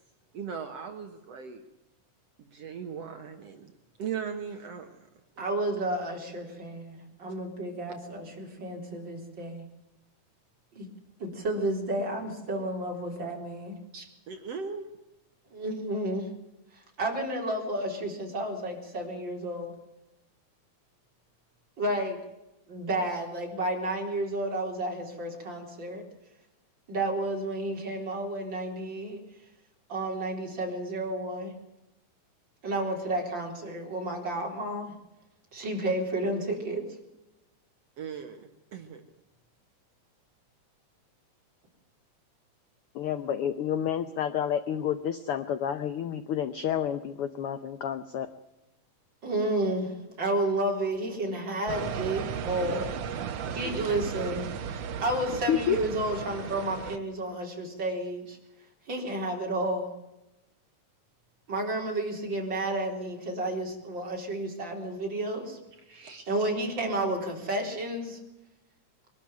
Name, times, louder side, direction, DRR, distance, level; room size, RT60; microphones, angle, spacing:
voice 1, 0.3-1.6 2.4-3.7 4.0-5.1 14.3-14.8 38.0-39.0 65.9-66.3, right 6 dB, 60° right, 6 dB, 2.2 m, -38 dB
voice 2, 5.4-9.6 10.7-10.9 11.2-14.1 15.5-16.3 16.7-19.7 21.8-22.2 22.7-26.0 26.9-29.2 29.9-31.5 32.6-34.9 35.5-36.8 49.2-52.9 53.5-58.4 58.9-59.9 61.5-65.6 66.3-68.2, right 1 dB, 35° right, 1 dB, 4.4 m, -31 dB
voice 3, 42.9-48.3 55.5-55.8, left 9 dB, 80° left, 11 dB, 1.2 m, -29 dB
sound 1, 51.7-57.0, right 7 dB, 85° right, 1.0 m, -35 dB
23.0 x 12.5 x 9.2 m, 0.95 s
omnidirectional pair, 3.6 m